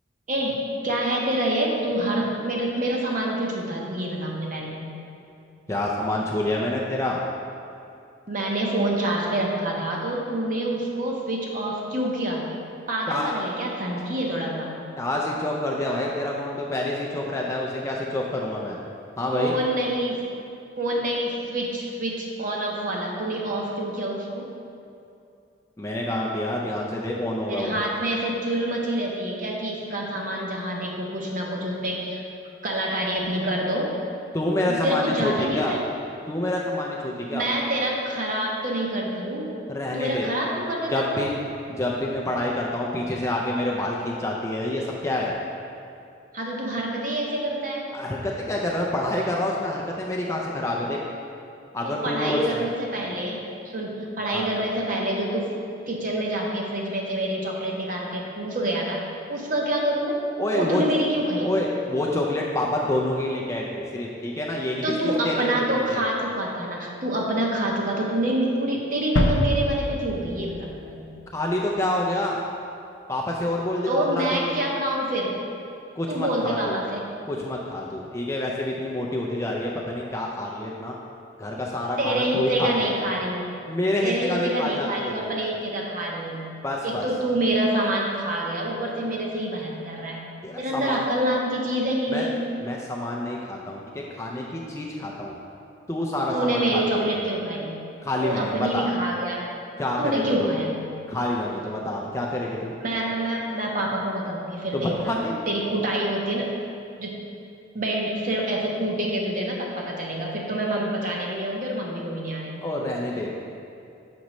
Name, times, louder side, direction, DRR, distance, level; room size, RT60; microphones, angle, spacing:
voice 1, 0.3-4.8 8.3-12.5 12.9-14.7 19.3-20.3 20.8-24.5 27.5-32.2 32.6-33.9 34.7-35.8 37.3-39.6 39.9-41.1 46.3-47.9 51.9-53.4 53.7-55.5 55.9-59.0 59.3-60.2 60.5-61.5 64.8-71.0 73.9-75.4 76.1-77.1 82.0-83.5 84.0-86.4 86.8-90.1 90.6-92.4 96.3-97.7 98.2-99.5 100.0-100.7 102.8-105.1 105.5-106.5 107.0-107.2 107.7-112.8, right 1 dB, 45° right, -2 dB, 0.7 m, -27 dB
voice 2, 5.7-7.2 13.1-13.4 15.0-18.8 19.2-19.5 23.5-23.6 25.8-27.8 34.3-35.8 36.3-37.5 39.7-40.3 40.9-41.4 41.7-45.3 47.9-51.0 51.7-52.6 54.3-54.5 60.4-60.8 61.4-64.8 65.2-66.0 71.3-72.4 73.1-74.6 76.0-76.8 77.3-80.9 81.4-83.0 83.7-85.3 86.6-87.1 90.4-91.0 92.1-92.3 92.6-95.4 95.9-97.1 98.0-98.9 99.8-100.5 101.1-102.7 104.7-105.4 112.6-113.3, left 1 dB, 15° left, -2 dB, 0.3 m, -27 dB
sound 1, 69.2-71.2, left 1 dB, 75° left, 0.5 m, -25 dB
6.1 x 5.3 x 3.0 m, 2.6 s
head